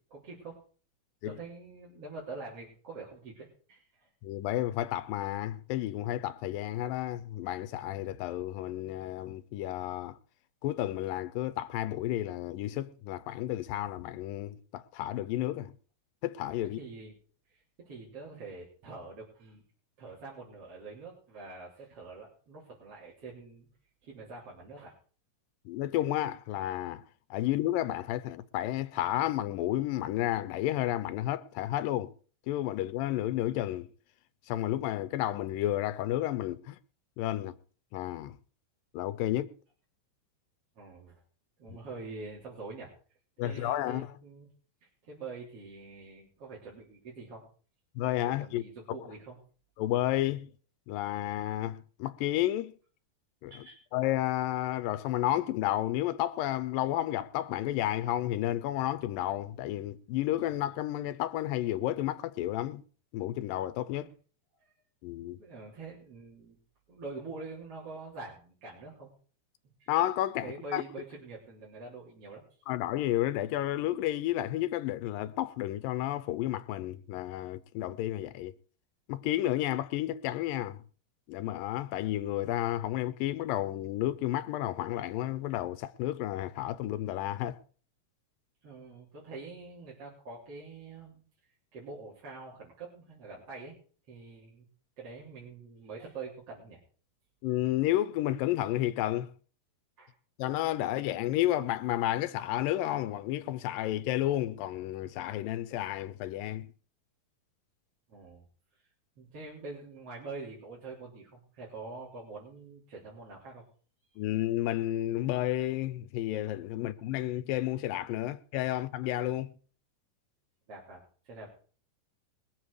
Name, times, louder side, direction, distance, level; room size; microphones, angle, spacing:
voice 1, 0.1-0.6 1.2-4.1 16.8-17.2 17.5-19.6 20.0-23.7 24.0-25.0 40.8-41.2 41.6-42.9 43.4-44.5 44.8-47.4 48.3-49.4 53.5-53.8 63.9-64.1 65.4-66.6 66.9-69.1 69.8-69.9 70.4-72.4 88.6-91.2 91.7-93.8 94.1-94.7 95.0-96.8 100.0-100.1 108.1-108.5 109.2-113.6 116.7-116.8 120.7-121.5, right 3 dB, 45° right, 4.3 m, -45 dB
voice 2, 4.2-10.2 10.6-15.7 16.2-16.8 25.7-27.0 27.3-32.1 32.5-33.9 34.5-36.8 37.2-37.6 37.9-38.4 38.9-39.5 41.7-41.8 43.4-44.1 48.0-48.6 49.8-50.5 50.9-52.7 53.4-53.5 53.9-62.8 63.1-64.1 65.0-65.4 69.9-70.8 72.7-78.5 79.1-80.8 81.3-87.6 97.4-99.3 100.4-106.7 114.2-119.5, left 14 dB, 90° left, 2.5 m, -31 dB
21.0 x 8.0 x 4.8 m
omnidirectional pair, 3.9 m